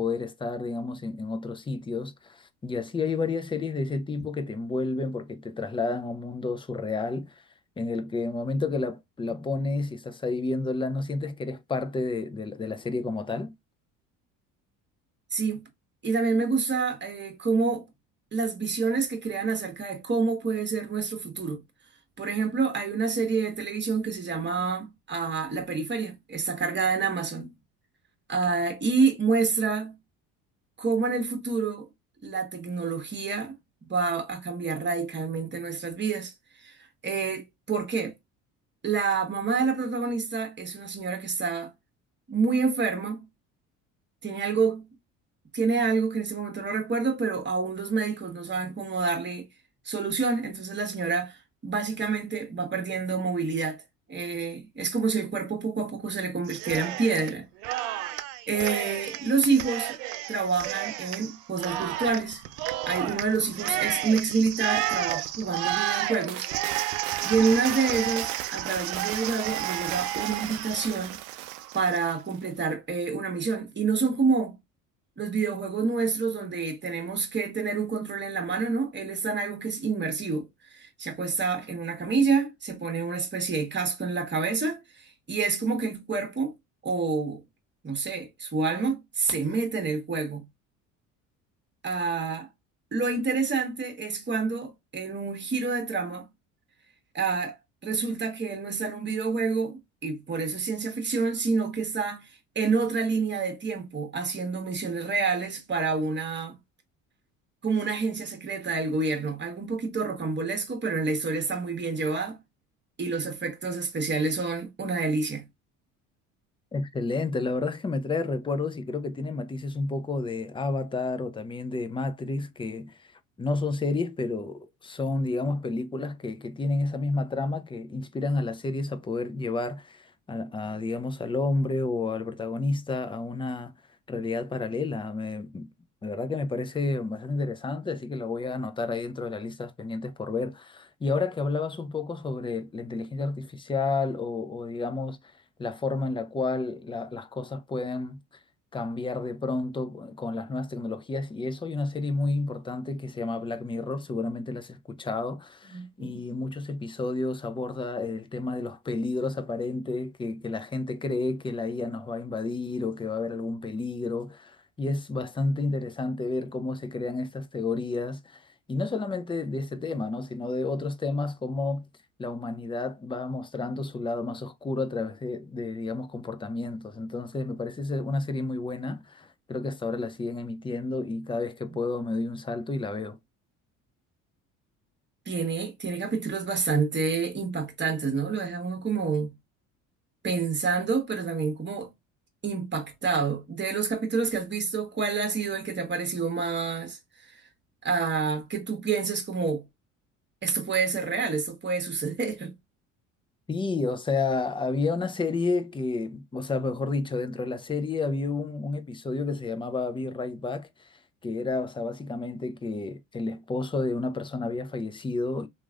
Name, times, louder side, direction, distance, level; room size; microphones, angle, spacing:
voice 1, 0.0-7.4 7.8-13.5 116.7-123.1 123.4-133.7 134.1-135.7 136.0-145.2 145.6-148.2 148.7-171.9 172.2-183.2 203.5-215.5, left 3 dB, 15° left, 0.5 m, -31 dB
voice 2, 15.3-15.6 16.0-17.9 18.3-21.6 22.2-27.5 28.3-29.9 30.8-31.9 32.2-33.5 33.9-36.3 36.6-36.7 37.0-38.1 38.8-41.7 42.3-43.2 44.2-44.8 45.5-49.5 49.8-53.8 54.1-57.5 58.5-60.0 60.3-62.4 62.9-66.5 67.2-71.2 71.7-74.5 75.2-86.5 86.8-87.4 87.8-90.4 91.8-92.5 92.9-96.3 97.1-97.6 97.8-102.3 102.5-106.6 107.6-112.4 113.0-115.4 155.7-156.2 185.3-189.3 190.2-191.9 192.4-197.0 197.3-197.4 197.8-199.6 200.4-202.5, right 4 dB, 25° right, 1.3 m, -28 dB
Cheering, 56.5-57.3 57.6-72.1, right 14 dB, 75° right, 0.5 m, -31 dB
3.0 x 2.6 x 2.3 m
hypercardioid pair, 70°, 39 cm